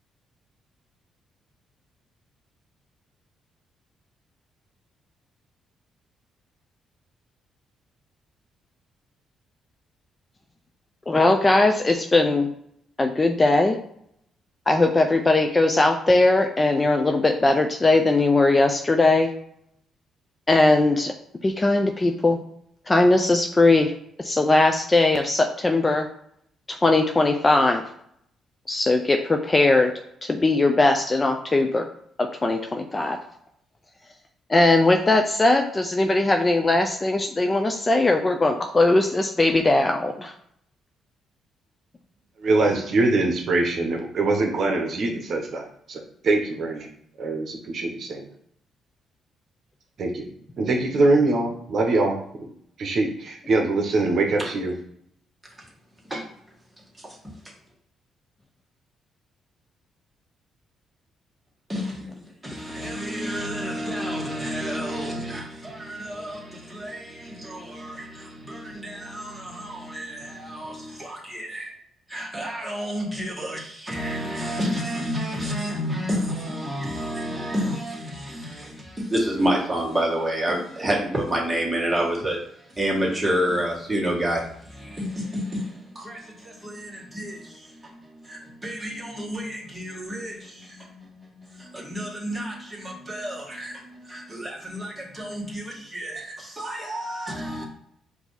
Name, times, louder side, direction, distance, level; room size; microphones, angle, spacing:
voice 1, 11.1-12.5 13.0-13.8 14.7-19.3 20.5-21.1 21.4-22.4 22.9-23.9 24.2-26.1 26.7-27.8 28.7-29.9 30.2-31.9 32.2-33.2 34.5-40.3, left 2 dB, 25° left, 0.4 m, -19 dB
voice 2, 42.4-46.9 47.2-48.3 50.0-50.3 50.6-52.5 52.8-54.7, right 2 dB, 55° right, 0.9 m, -23 dB
voice 3, 61.7-71.7 72.1-97.6, equal, 10° right, 1.8 m, -30 dB
4.8 x 2.7 x 4.0 m
cardioid pair, 90°, 0 cm